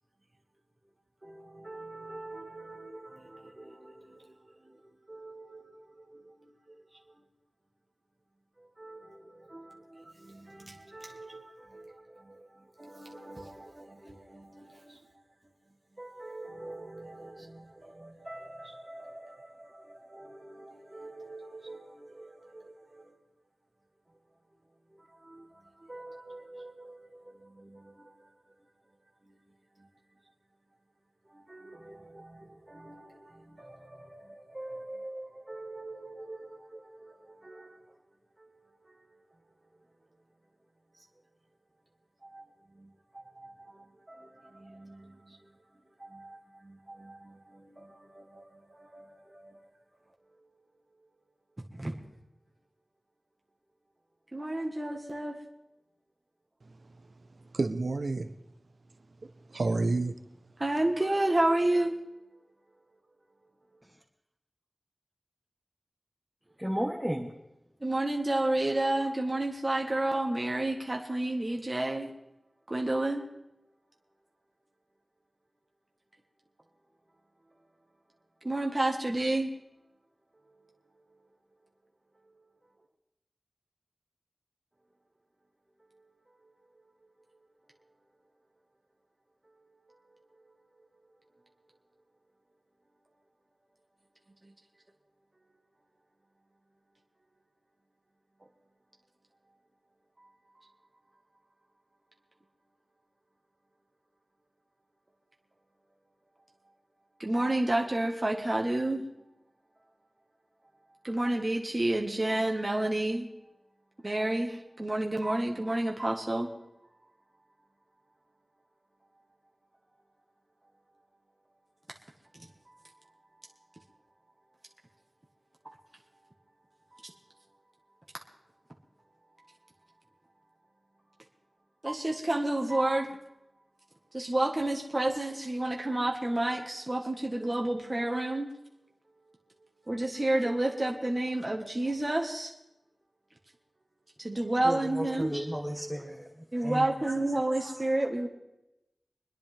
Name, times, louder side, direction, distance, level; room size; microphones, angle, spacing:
voice 1, 1.2-4.2 5.1-5.7 6.1-6.2 8.6-12.5 12.8-15.0 16.0-23.0 25.3-25.4 25.9-27.9 31.5-33.2 33.6-37.1 37.4-37.7 42.3-42.4 43.4-43.5 43.7-45.2 46.1-46.4 46.6-48.5 48.8-49.6 51.8-51.9 54.3-55.4 60.6-61.9 67.8-72.1 72.7-73.3 78.4-79.5 107.2-109.1 111.0-113.3 114.0-116.5 131.8-133.2 134.1-138.5 139.9-142.5 144.2-145.3 146.5-148.3, right 1 dB, 35° right, 1.8 m, -32 dB
voice 2, 56.6-58.3 59.2-60.2, right 3 dB, 75° right, 1.1 m, -31 dB
voice 3, 66.6-67.3 144.6-146.3 146.6-147.2 147.6-147.8, equal, 5° right, 1.8 m, -34 dB
25.5 x 10.5 x 3.7 m
wide cardioid pair, 45°, 0 cm